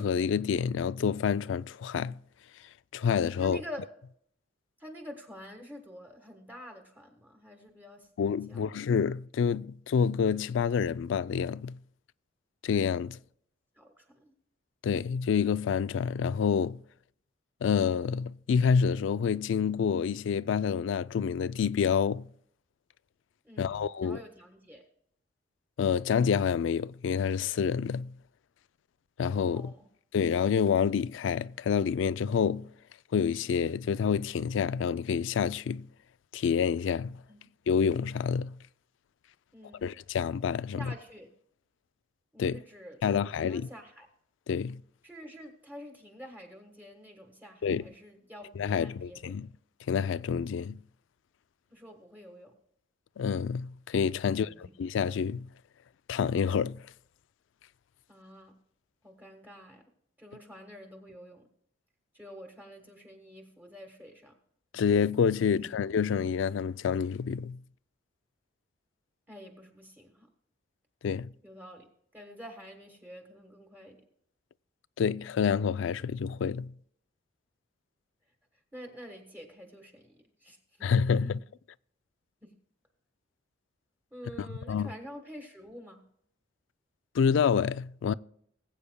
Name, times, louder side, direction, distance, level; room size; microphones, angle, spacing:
voice 1, 0.0-2.2 2.9-3.6 8.2-11.8 12.6-13.2 14.8-16.8 17.6-22.3 23.6-24.2 25.8-28.1 29.2-29.7 30.1-32.7 33.1-35.9 36.3-37.2 37.7-38.6 39.8-40.9 42.4-42.6 43.0-43.7 44.5-44.8 47.6-47.8 48.6-49.5 49.9-50.8 53.2-54.5 54.8-55.5 56.1-56.8 64.7-67.6 71.0-71.3 75.0-76.7 80.8-81.4 84.7-84.9 87.1-88.1, left 6 dB, 80° left, 0.3 m, -28 dB
voice 2, 3.4-3.8 4.8-8.1 8.5-8.7 13.7-14.4 23.4-24.9 29.5-29.9 37.3-37.5 39.5-39.9 40.8-41.3 42.3-44.1 45.0-49.3 51.7-52.5 54.2-54.7 58.1-58.5 59.0-59.9 60.2-61.5 62.1-64.4 69.3-70.3 71.4-71.9 72.1-74.0 78.7-81.4 82.4-82.6 84.1-86.0, equal, 10° right, 1.3 m, -48 dB
20.0 x 8.4 x 2.2 m
head